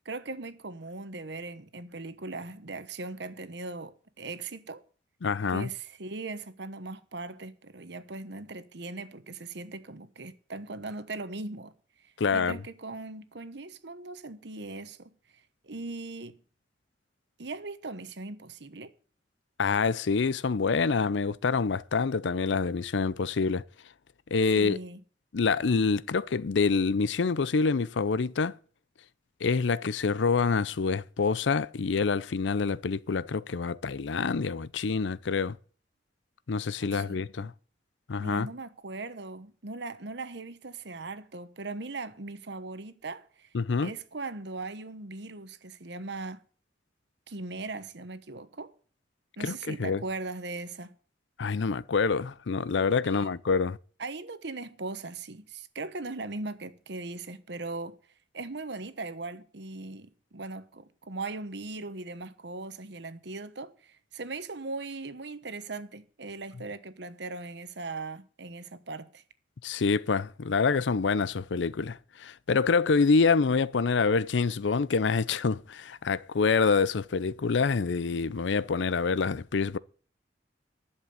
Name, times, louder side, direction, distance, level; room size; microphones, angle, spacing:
voice 1, 0.0-4.8 5.5-11.7 12.0-15.1 15.6-16.4 17.4-18.9 24.5-25.0 36.8-37.5 38.2-43.5 43.8-46.4 47.3-48.7 49.4-50.9 53.0-53.4 54.0-58.0 58.3-69.2, right 3 dB, 65° right, 1.2 m, -39 dB
voice 2, 5.2-5.7 12.2-12.6 19.6-23.6 24.3-24.8 25.3-28.6 29.4-35.6 36.5-37.5 38.1-38.5 43.5-43.9 49.4-50.0 51.4-53.8 69.6-79.8, left 4 dB, 75° left, 0.5 m, -26 dB
11.5 x 7.4 x 8.6 m
head